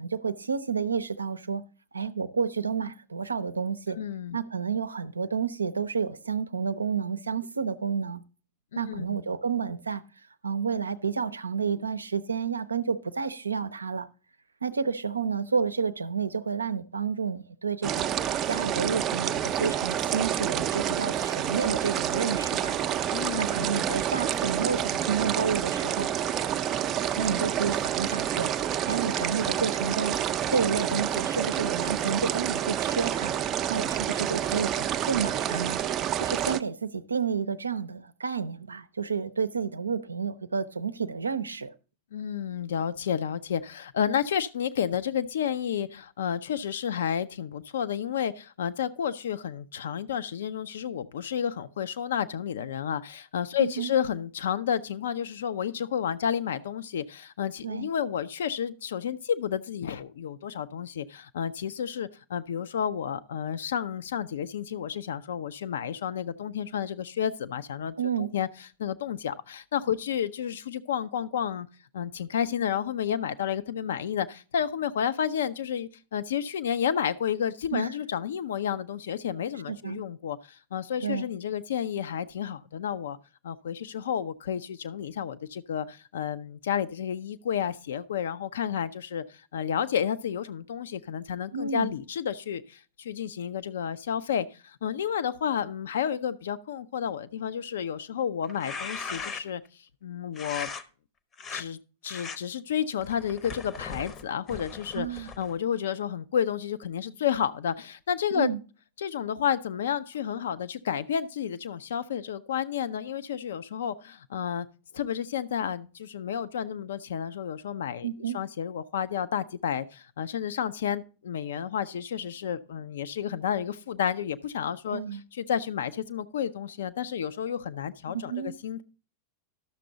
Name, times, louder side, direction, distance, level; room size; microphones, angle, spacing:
voice 1, 0.0-1.6 1.9-4.0 4.3-8.2 8.8-10.0 10.4-14.1 14.6-18.1 18.5-22.8 23.4-26.1 27.2-28.5 28.8-30.2 30.5-33.3 33.7-35.8 36.2-41.7 53.6-53.9 57.6-57.9 68.0-68.3 77.7-77.9 79.7-80.0 81.0-81.2 91.5-91.9 104.9-105.3 108.4-108.6 118.0-118.4 124.9-125.2 128.1-128.6, right 6 dB, 75° right, 0.6 m, -30 dB
voice 2, 3.9-4.4 8.7-9.1 23.1-23.7 42.1-68.5 68.8-71.7 71.9-83.2 83.4-99.6 100.0-100.7 101.5-108.5 109.0-114.7 114.9-118.1 118.3-128.8, left 8 dB, 60° left, 0.5 m, -31 dB
sound 1, 17.8-36.6, right 10 dB, 30° right, 0.5 m, -28 dB
sound 2, 98.4-99.7 100.4-100.8 101.3-101.6 102.1-102.4 103.0-105.6, left 5 dB, 25° left, 0.8 m, -39 dB
12.0 x 6.7 x 3.8 m
figure-of-eight pair, 90°, 0 cm